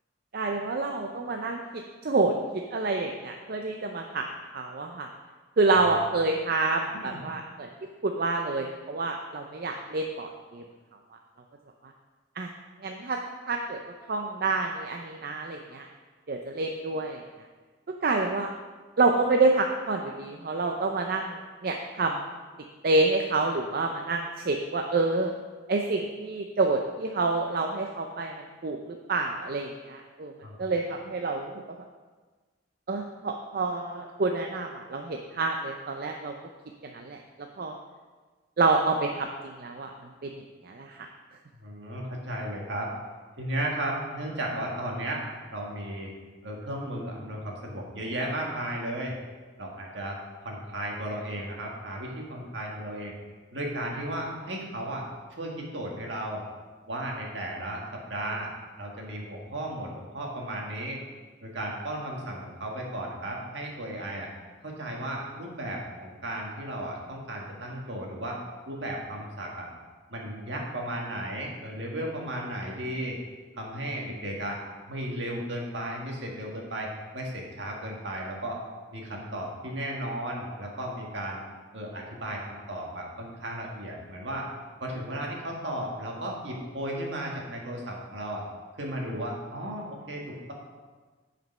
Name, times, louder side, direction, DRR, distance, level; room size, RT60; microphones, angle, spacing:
voice 1, 0.3-1.6 2.0-4.3 4.5-5.1 5.6-7.7 8.0-10.6 12.4-12.5 12.8-13.2 13.5-13.8 14.1-15.9 16.3-17.2 18.0-18.5 19.0-22.2 22.8-25.3 25.7-28.3 28.6-30.3 30.6-31.5 32.9-36.3 36.9-37.2 37.6-37.7 38.6-39.9 40.2-40.3 40.7-41.1, right 3 dB, 55° right, 3 dB, 0.5 m, -27 dB
voice 2, 41.5-42.9 43.4-45.2 45.5-46.1 46.4-49.2 49.6-53.1 53.5-55.0 55.4-56.4 56.9-58.5 58.8-61.0 61.4-64.3 64.6-68.4 68.7-69.7 70.1-73.2 73.6-74.6 74.9-78.6 78.9-81.4 81.7-84.5 84.8-88.4 88.8-90.5, right 1 dB, 70° right, -1 dB, 1.8 m, -35 dB
9.2 x 5.1 x 5.4 m, 1.4 s
head